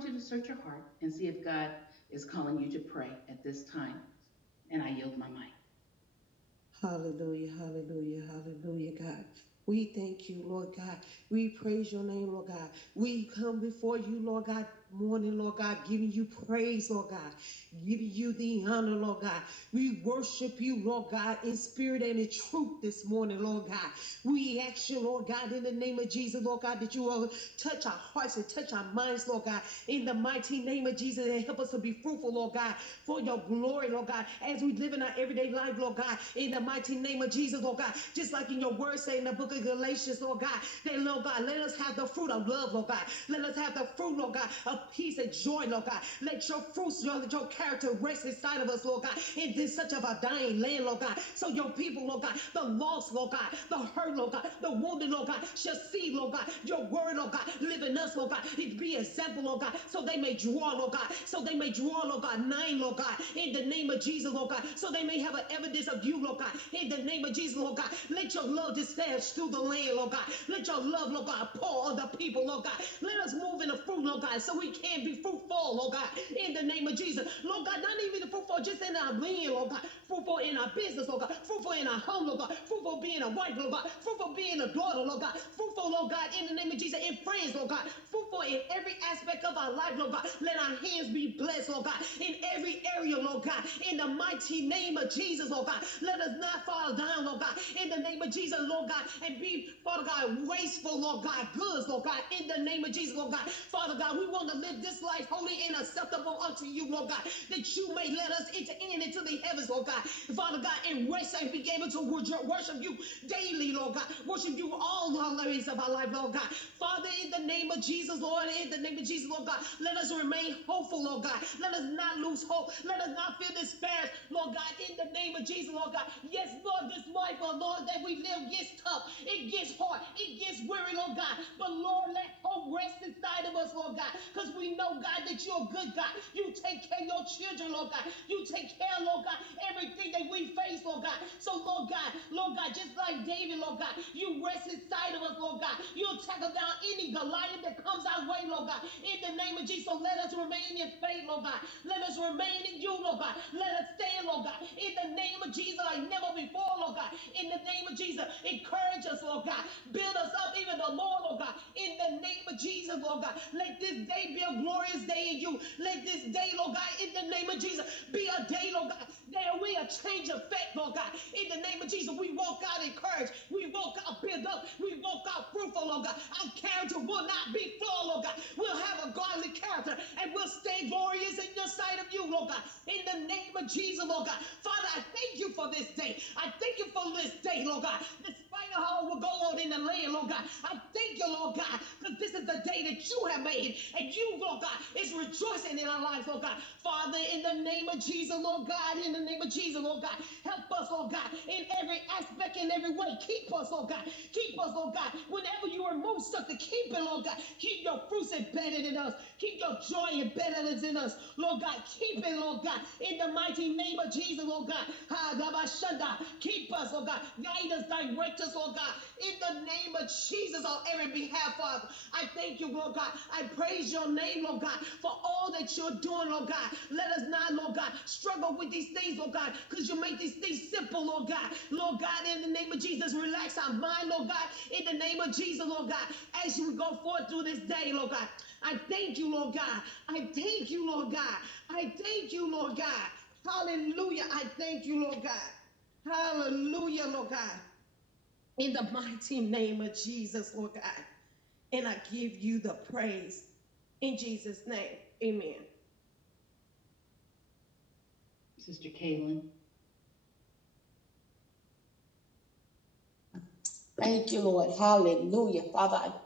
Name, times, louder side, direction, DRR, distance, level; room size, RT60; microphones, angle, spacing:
voice 1, 0.0-1.7 2.1-4.0 4.7-5.5 258.6-259.4, left 1 dB, 55° left, 2 dB, 2.3 m, -39 dB
voice 2, 6.7-9.2 9.7-245.5 246.0-247.6 248.6-251.0 251.7-253.4 254.0-255.6, right 2 dB, 30° right, 5 dB, 1.1 m, -36 dB
voice 3, 264.0-266.1, equal, 5° left, 2 dB, 1.8 m, -28 dB
17.0 x 9.9 x 4.7 m, 0.64 s
head